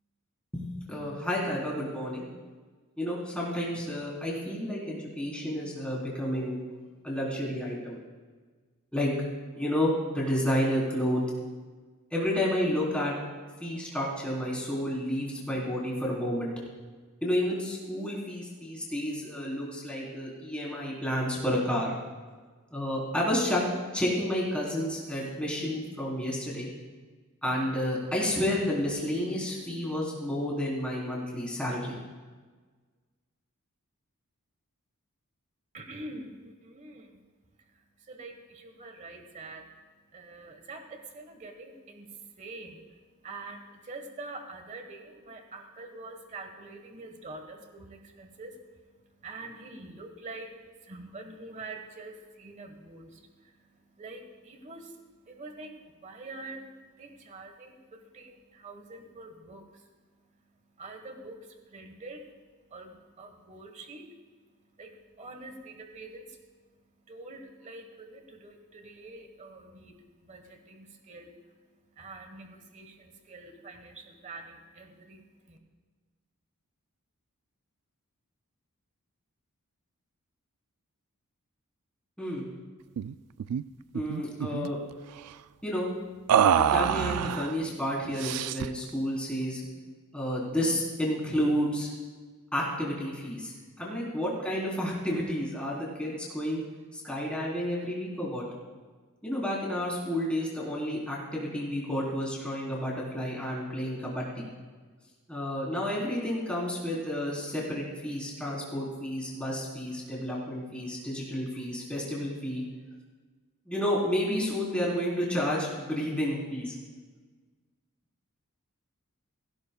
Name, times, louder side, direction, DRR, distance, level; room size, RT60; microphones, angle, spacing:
voice 1, 0.5-2.3 3.0-6.6 7.0-8.0 8.9-9.1 9.6-11.2 12.1-13.1 13.6-16.5 17.2-21.9 22.7-23.6 23.9-26.7 27.4-32.0 82.2-82.5 83.9-84.8 85.6-85.9 86.6-89.6 90.1-91.9 92.5-96.6 96.9-98.4 99.2-104.5 105.3-112.6 113.7-116.8, equal, 5° left, -5 dB, 3.7 m, -30 dB
voice 2, 35.7-37.2 37.6-75.6, right 2 dB, 35° right, 5 dB, 1.3 m, -46 dB
sound 1, 83.0-83.1 83.4-83.6 83.9-84.7 86.3-87.5 88.2-88.8, right 9 dB, 80° right, 0.3 m, -25 dB
17.0 x 16.5 x 2.3 m, 1.4 s
head